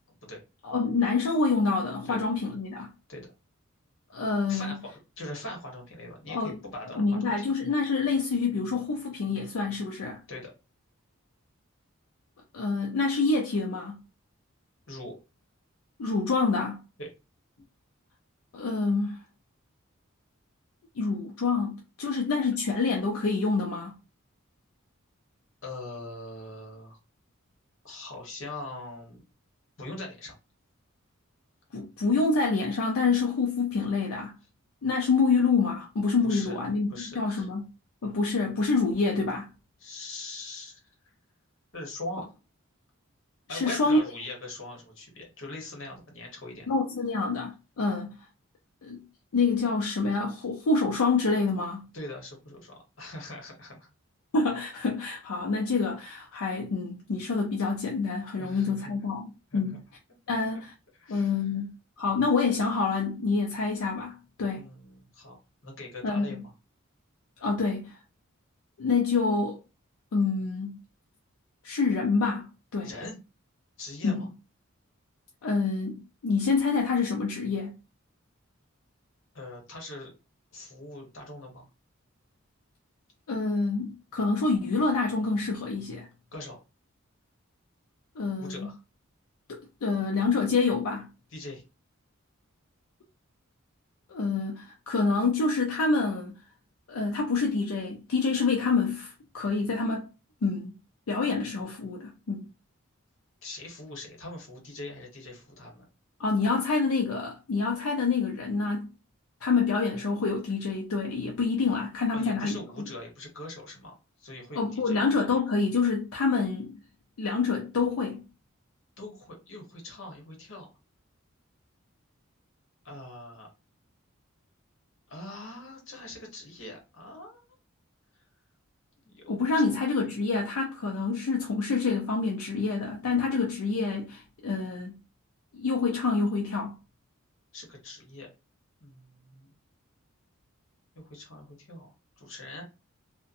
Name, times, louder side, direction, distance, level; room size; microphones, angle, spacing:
voice 1, 0.6-2.9 4.1-4.8 6.3-6.5 6.9-10.2 12.5-14.0 16.0-16.8 18.5-19.2 21.0-24.0 31.7-34.4 34.8-37.7 38.0-39.5 43.5-44.0 46.7-48.2 48.8-49.0 49.3-51.9 54.3-59.8 60.3-60.7 61.1-64.6 66.0-66.4 67.4-68.0 68.8-69.6 70.1-70.8 71.6-72.9 74.0-74.2 75.4-77.8 83.3-86.1 88.2-88.7 89.5-91.1 94.1-96.4 96.9-100.1 100.4-100.7 101.1-102.5 106.2-108.9 109.4-112.9 114.5-116.8 117.2-118.2 129.3-135.0 135.5-136.8, left 4 dB, 80° left, 0.4 m, -27 dB
voice 2, 5.2-7.4 10.3-10.5 14.9-15.2 17.0-17.1 25.6-27.0 27.8-29.2 29.8-30.3 36.2-36.6 36.9-37.5 39.8-40.8 41.7-42.3 43.5-46.7 51.9-53.9 58.4-58.9 59.5-59.8 60.5-60.6 60.9-61.3 64.5-66.5 72.8-73.2 73.8-74.3 79.3-80.1 80.5-81.7 86.3-86.6 88.4-88.8 91.3-91.6 103.4-105.8 112.1-115.0 119.0-120.7 122.8-123.5 125.1-127.4 129.0-129.5 137.5-138.3 138.8-139.5 140.9-142.6, left 2 dB, 60° left, 1.0 m, -42 dB
2.6 x 2.1 x 2.4 m
head